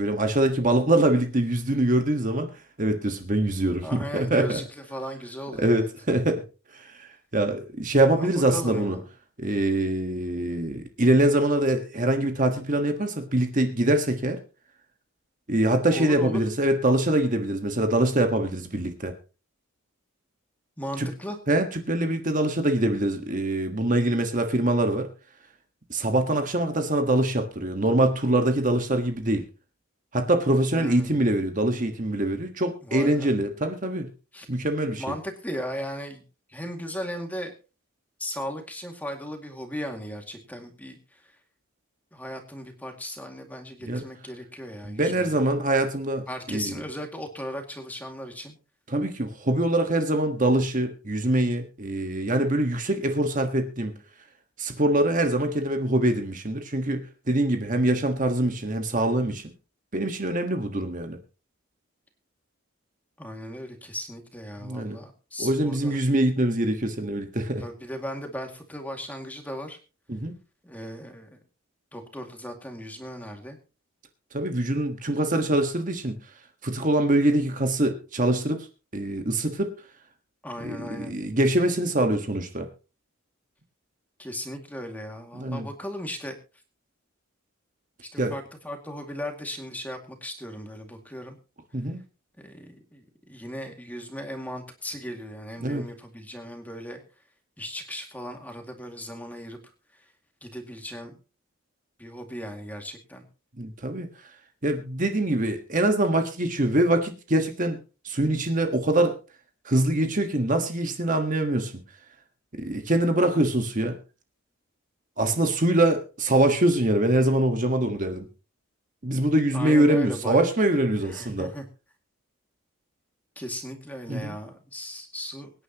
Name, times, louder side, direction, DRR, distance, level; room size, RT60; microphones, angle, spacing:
voice 1, 0.0-2.5 2.8-4.6 5.6-6.4 6.7-7.1 7.3-9.0 9.4-14.4 15.5-19.1 21.0-21.1 21.5-25.1 25.9-29.4 30.1-34.1 34.5-35.0 43.9-44.0 44.8-46.8 48.9-53.9 54.6-59.4 59.9-61.2 64.6-65.0 65.4-67.6 70.1-70.3 74.3-76.2 76.6-78.6 78.9-79.7 80.6-82.7 85.3-85.7 88.2-88.3 91.7-92.0 95.6-95.9 103.6-104.1 104.6-107.8 108.0-109.2 109.6-111.7 112.6-113.9 115.2-118.3 119.0-121.5 124.1-124.4, right 1 dB, 40° right, 5 dB, 1.5 m, -24 dB
voice 2, 3.8-5.9 8.0-9.1 15.9-16.4 20.8-21.4 30.7-31.3 32.8-33.3 34.3-34.5 35.0-36.2 36.5-37.5 38.2-41.4 42.1-45.4 46.3-48.5 63.2-66.0 67.6-69.8 70.6-71.4 71.9-73.6 80.4-81.2 84.2-86.4 88.1-91.4 92.4-97.0 97.6-99.6 99.9-100.0 100.4-101.2 102.0-103.3 119.5-120.4 121.0-121.7 123.4-125.5, equal, 10° left, 4 dB, 2.2 m, -37 dB
24.0 x 10.0 x 3.0 m, 0.33 s
head